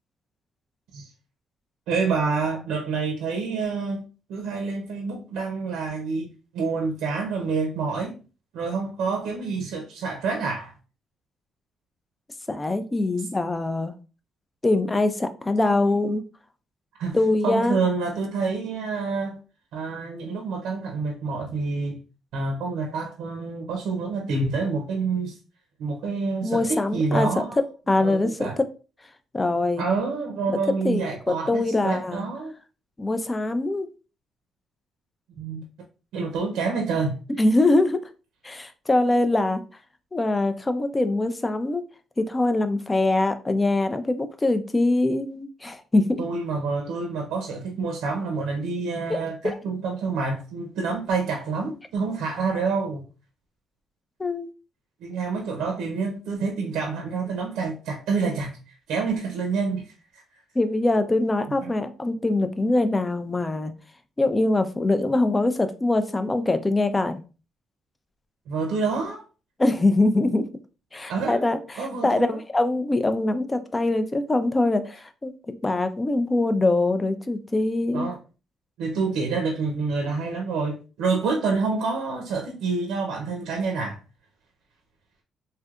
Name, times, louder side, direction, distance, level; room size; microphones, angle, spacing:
voice 1, 1.9-8.2 8.5-10.7 14.8-14.9 15.6-15.8 17.0-19.4 19.7-22.0 22.3-25.4 25.8-27.6 28.0-28.6 29.8-32.5 35.4-35.6 36.1-37.2 46.2-53.0 55.0-60.2 61.6-61.7 68.5-69.2 70.2-70.3 71.1-71.4 71.8-72.4 77.9-78.2 78.8-84.0, right 4 dB, 90° right, 0.6 m, -28 dB
voice 2, 12.5-13.9 14.6-16.2 17.1-17.8 26.4-27.3 27.9-28.6 29.3-29.8 30.8-32.3 33.0-33.9 37.4-38.1 38.4-39.6 40.1-41.8 42.2-46.2 49.1-49.6 54.2-54.5 60.6-63.7 64.2-67.2 69.6-70.5 70.9-78.1, left 2 dB, 20° left, 0.4 m, -23 dB
3.2 x 2.7 x 2.4 m
cardioid pair, 90°, 0 cm